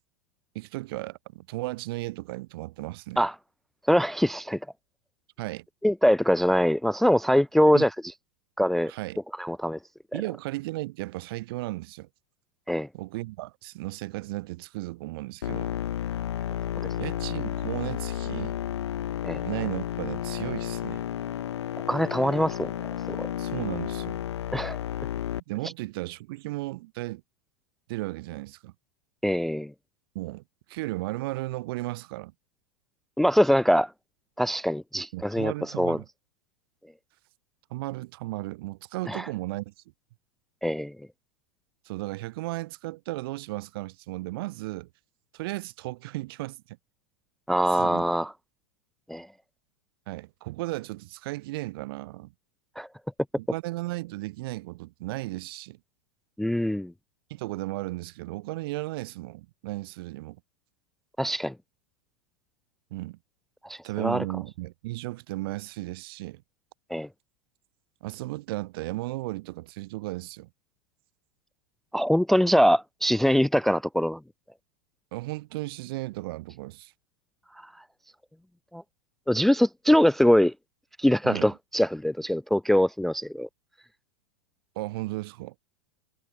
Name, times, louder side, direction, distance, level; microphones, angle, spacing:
voice 1, 0.5-3.2 5.4-5.6 7.7-7.9 8.8-9.2 10.1-12.1 12.9-15.8 17.0-18.5 19.4-21.0 23.4-24.2 25.5-27.2 27.9-28.7 30.1-30.4 30.7-32.3 35.1-36.0 37.7-39.7 41.8-44.9 45.3-46.8 47.7-48.0 50.1-52.3 53.4-55.8 57.3-60.4 62.9-63.2 63.8-66.4 68.0-70.5 75.1-76.9 81.2-81.5 84.7-85.5, right 20 dB, 60° right, 1.0 m, -35 dB
voice 2, 3.9-4.6 5.8-7.9 8.6-8.9 9.4-9.8 12.7-12.9 16.8-16.9 19.2-19.4 21.9-22.7 23.1-23.3 24.5-24.8 29.2-29.7 33.2-33.9 34.4-36.0 39.1-39.2 40.6-41.0 47.5-48.3 49.1-49.3 52.8-52.9 56.4-56.9 61.2-61.5 63.6-64.2 66.9-67.1 71.9-74.2 78.7-78.8 79.3-80.5 81.0-83.5, equal, ahead, 0.3 m, -23 dB
sound 1, 15.4-25.4, left 11 dB, 85° left, 2.1 m, -32 dB
supercardioid pair, 135°, 14 cm